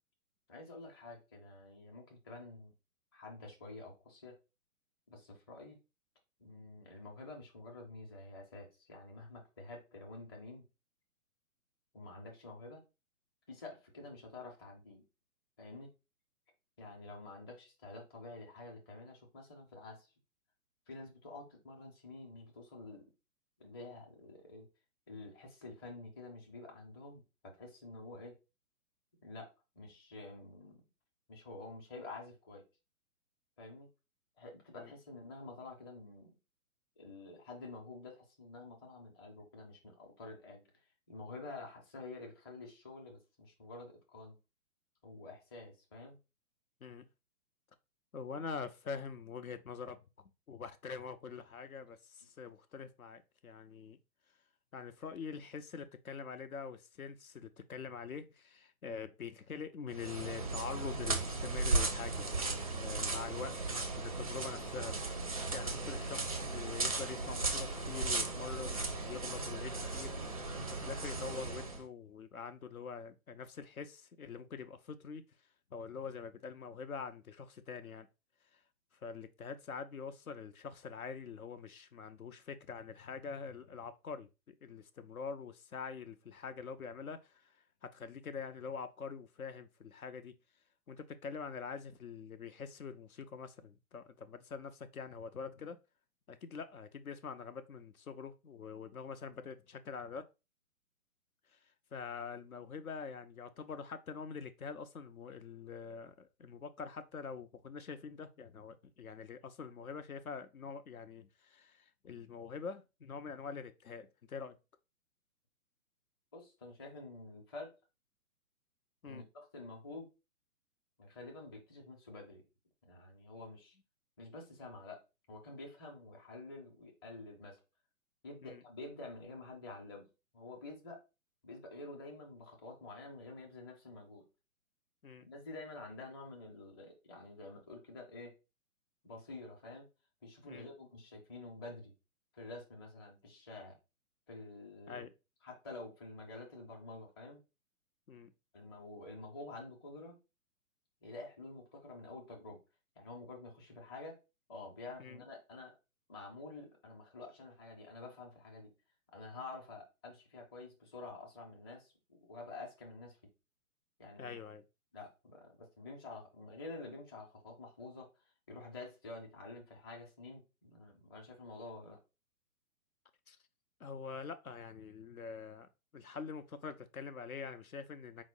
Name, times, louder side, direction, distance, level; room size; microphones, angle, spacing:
voice 1, 0.5-2.7 3.1-4.4 5.1-5.8 6.4-10.6 11.9-12.8 13.5-15.0 15.6-15.9 16.8-20.1 20.9-23.0 23.6-24.7 25.1-28.4 29.2-29.5 29.7-30.8 31.3-32.6 33.6-33.9 34.4-36.3 37.0-40.6 41.1-44.4 45.0-46.2 116.3-117.7 119.0-120.1 121.0-122.4 122.8-123.7 124.2-125.0 125.3-127.6 128.2-130.1 130.3-131.0 131.4-134.2 135.2-138.3 139.0-139.9 140.2-141.9 142.3-143.8 144.3-145.1 145.4-147.4 148.5-150.2 151.0-152.6 153.0-154.2 154.5-155.7 156.1-158.7 159.1-163.2 164.0-164.4 164.9-168.1 168.5-172.0, left 2 dB, 15° left, 0.6 m, -49 dB
voice 2, 48.1-50.0 50.5-54.0 54.7-62.4 62.7-63.6 63.9-75.2 75.7-78.1 78.5-78.6 79.0-87.5 87.8-90.3 90.9-95.8 96.3-100.3 101.5-101.6 101.9-114.6 119.0-119.2 128.4-128.6 135.0-135.3 140.5-140.7 144.9-145.1 148.1-148.3 155.0-155.2 164.2-164.6 173.3-173.4 173.8-178.2, left 6 dB, 75° left, 0.6 m, -45 dB
sound 1, 59.9-71.8, right 3 dB, 30° right, 0.4 m, -36 dB
4.7 x 2.0 x 3.6 m
figure-of-eight pair, 130°, 43 cm